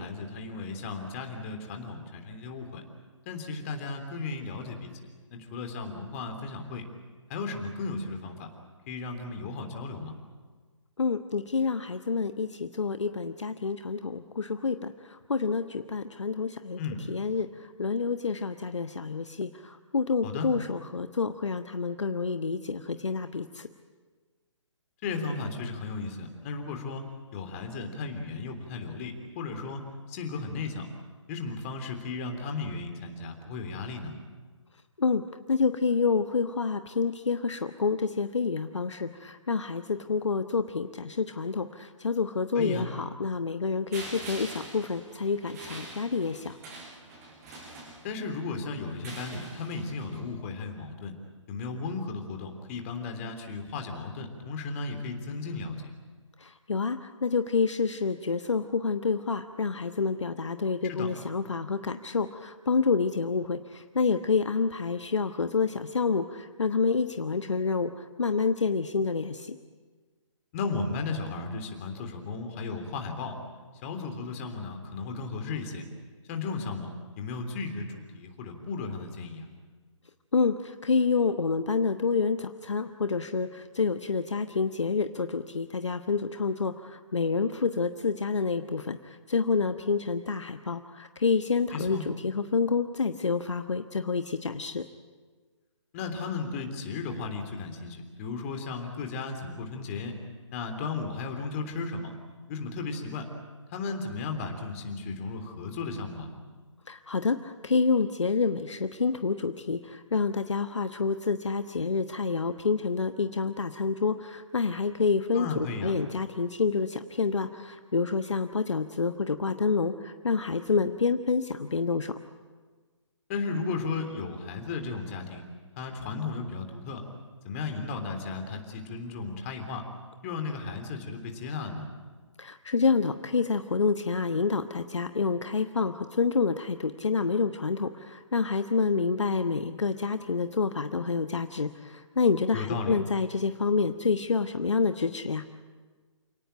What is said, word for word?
孩子他因为像家庭的传统产生一些误会，但其实大家更愿意了解彼此。那除了像文化分享会，还有什么更有趣的方法可以让他们友好交流吗？嗯，你可以让孩子们一起做一本家庭传统故事绘本，或者呢举办传统小游戏体验日，轮流介绍家里的小游戏，互动好的，动手合作会让他们更容易理解和接纳彼此。这些方法确实很有意思。那如果说有孩子他语言又不太流利，或者说性格很内向，有什么方式可以让他们也愿意参加，不会有压力呢？嗯，那就可以用绘画、拼贴和手工这些非语言方式，让孩子通过作品展示传统。小组合作可以啊。也好，那每个人可以负责一小部分，参与感强，压力也小。但是如果像有一些班里，他们已经有了误会还有矛盾，有没有温和的活动可以帮大家去化解矛盾，同时呢也可以增进了解？有啊，那就可以试试角色互换对话，让孩子们表达对对方的是的，想法和感受，帮助理解误会。那也可以安排需要合作的小项目，让他们一起完成任务，慢慢建立新的联系。那我们班的小孩儿就喜欢做手工，还有画海报。小组合作项目呢，可能会更合适一些。像这种项目，有没有具体的主题或者步骤上的建议啊？嗯，可以用我们班的多元早餐，或者是最有趣的家庭节日做主题，大家分组创作，每人负责自家的那一部分，最后呢拼成大海报。可以先讨没错，论主题和分工，再自由发挥，最后一起展示。那他们对节日的话题最感兴趣，比如说像各家怎么过春节，那端午还有中秋吃什么，有什么特别习惯？他们怎么样把这种兴趣融入合作的项目啊？好的，可以用节日美食拼图主题，让大家画出自家节日菜肴拼成的一张大餐桌。那也还可以当分组然可以啊。表演家庭庆祝的小片段，比如说像包饺子或者挂灯笼，让孩子们边分享边动手。但是如果说有孩子的这种家庭，他传统又比较独特，怎么样引导大家，他既尊重差异化，又让那个孩子觉得被接纳呢？是这样的，可以在活动前啊，引导大家用开放和尊重的态度接纳每种传统，让孩子们明白每一个家庭的做法都很有价值。那你觉得孩子有道理。们在这些方面最需要什么样的支持呀？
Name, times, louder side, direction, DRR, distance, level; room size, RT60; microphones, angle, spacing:
voice 1, 0.0-2.8 3.2-4.9 5.3-6.9 7.3-8.5 8.9-10.1 16.8-17.0 20.2-20.5 25.0-27.0 27.3-29.8 30.1-30.9 31.3-34.1 42.5-42.9 48.0-51.1 51.5-55.8 60.8-61.1 70.5-73.4 73.8-75.8 76.3-76.9 77.2-79.5 91.7-92.0 95.9-100.1 100.5-102.1 102.5-103.3 103.7-106.3 115.3-115.9 123.3-125.4 125.8-127.0 127.4-129.8 130.2-131.9 142.5-143.0, left 4 dB, 25° left, 5 dB, 3.4 m, -35 dB
voice 2, 11.0-16.8 17.1-17.5 17.8-23.7 35.0-35.2 35.5-46.6 56.4-69.6 80.3-94.8 106.9-122.1 132.4-145.4, left 4 dB, 65° left, 8 dB, 1.2 m, -28 dB
sound 1, 43.9-48.4 48.9-50.2, right 2 dB, 30° right, 7.4 m, -44 dB
28.5 x 18.5 x 9.1 m, 1.4 s
figure-of-eight pair, 140°, 16 cm